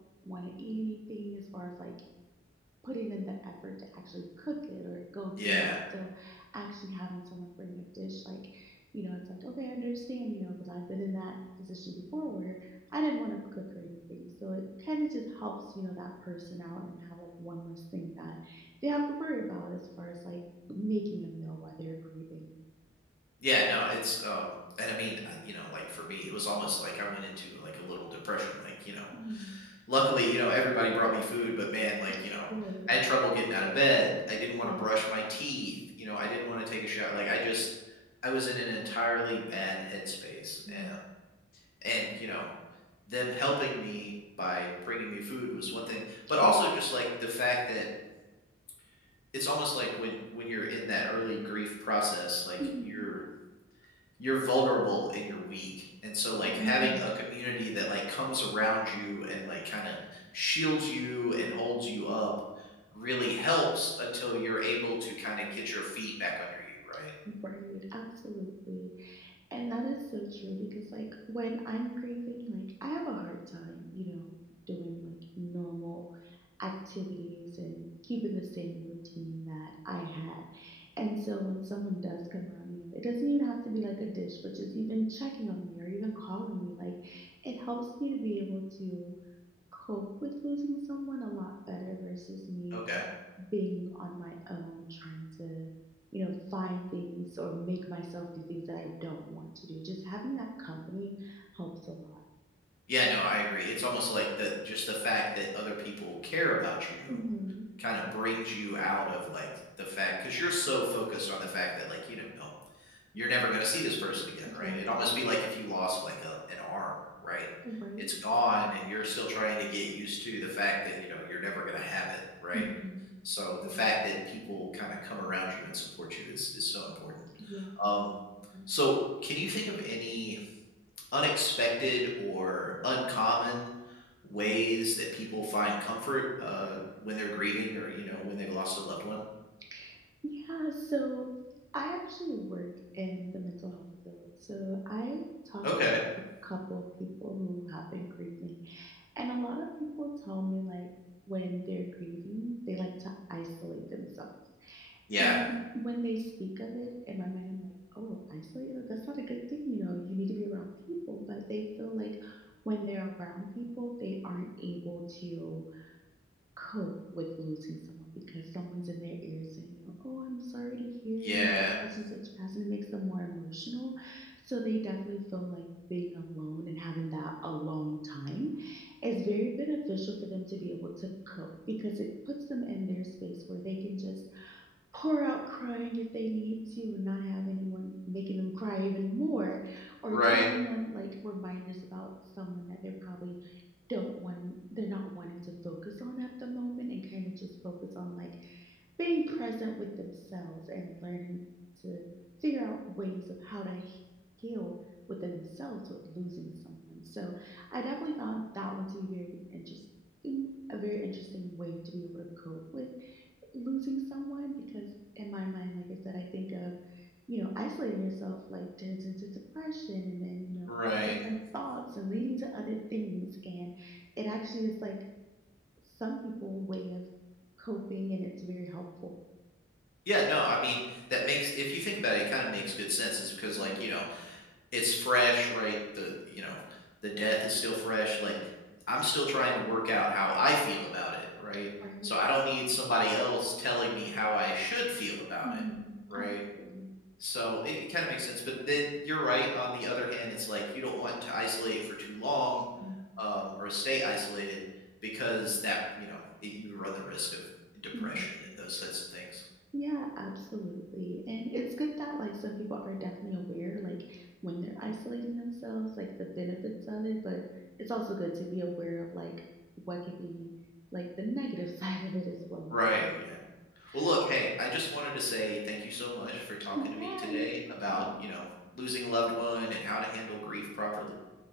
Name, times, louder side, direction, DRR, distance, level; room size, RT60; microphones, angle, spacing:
voice 1, 0.2-1.9 2.8-20.4 20.7-22.6 29.1-29.5 32.1-32.2 32.5-32.9 34.6-34.9 40.6-41.0 52.6-53.0 56.4-57.0 67.2-74.3 74.7-89.1 89.7-92.8 93.5-95.7 96.1-102.2 107.1-107.7 114.6-114.9 117.6-118.1 122.5-123.1 127.4-127.8 128.5-128.7 139.7-141.3 141.7-142.7 142.9-145.7 146.4-150.9 151.3-154.3 154.6-166.0 166.6-175.6 175.9-184.7 184.9-192.1 192.4-193.6 193.9-201.4 201.8-202.1 202.4-204.0 204.4-204.7 205.1-209.8 210.2-213.2 213.5-225.0 225.9-227.0 227.6-229.1 233.7-233.8 238.4-238.5 241.5-242.2 245.4-246.3 246.5-246.9 252.8-253.0 257.9-258.3 259.7-269.3 269.9-270.5 270.9-272.7 273.0-273.2 273.9-274.1 276.7-277.5 277.9-278.3, right 1 dB, 15° right, 1 dB, 0.3 m, -38 dB
voice 2, 5.4-5.8 23.4-32.5 32.9-37.7 38.2-41.0 41.8-42.5 43.1-44.1 44.4-47.8 49.3-52.6 52.8-53.2 54.2-62.7 62.9-67.1 92.7-93.0 102.9-107.1 107.8-109.5 109.8-112.5 113.1-117.5 118.1-122.6 123.2-127.1 127.4-128.1 128.7-130.4 131.1-139.2 145.6-146.0 155.1-155.3 171.2-171.7 190.1-190.4 220.7-221.2 230.1-234.4 234.7-238.5 238.9-241.7 242.0-245.5 246.1-246.4 247.2-252.6 253.2-254.6 255.0-257.4 258.0-258.3 258.6-259.4 272.7-273.4 273.8-276.8 277.3-278.5 278.7-281.1, left 1 dB, 50° left, -1 dB, 0.9 m, -32 dB
5.5 x 3.2 x 2.4 m, 1.1 s
head